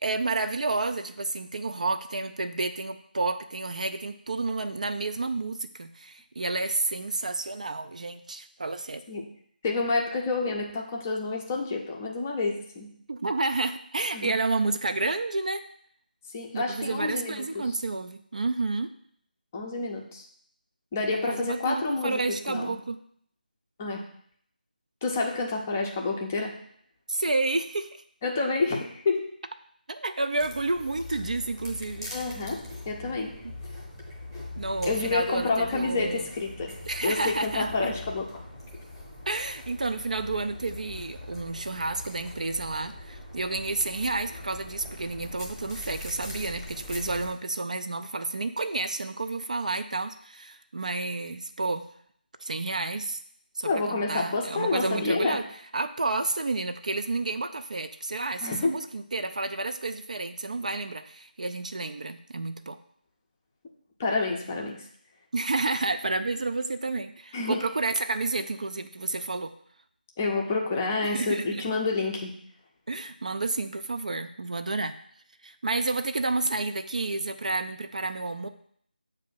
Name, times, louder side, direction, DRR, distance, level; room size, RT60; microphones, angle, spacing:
voice 1, 0.0-9.0 13.1-15.6 16.5-18.9 21.3-23.0 27.1-28.0 29.9-32.1 34.5-36.3 36.9-37.9 39.3-51.8 52.4-53.2 53.6-55.4 55.7-62.8 65.3-69.5 71.0-71.6 72.9-74.9 75.4-78.5, right 3 dB, 50° right, 8 dB, 0.4 m, -30 dB
voice 2, 9.6-12.9 14.1-14.3 16.3-17.7 19.5-20.3 20.9-22.8 23.8-24.1 25.0-26.5 28.2-29.3 32.1-33.3 34.9-36.7 37.0-38.3 53.6-55.4 58.4-58.7 64.0-64.9 67.3-67.6 70.2-72.3, left 3 dB, 15° left, 0 dB, 0.5 m, -29 dB
sound 1, 30.4-47.3, left 1 dB, ahead, 0.9 m, -42 dB
7.2 x 2.6 x 5.7 m, 0.64 s
figure-of-eight pair, 165°, 5 cm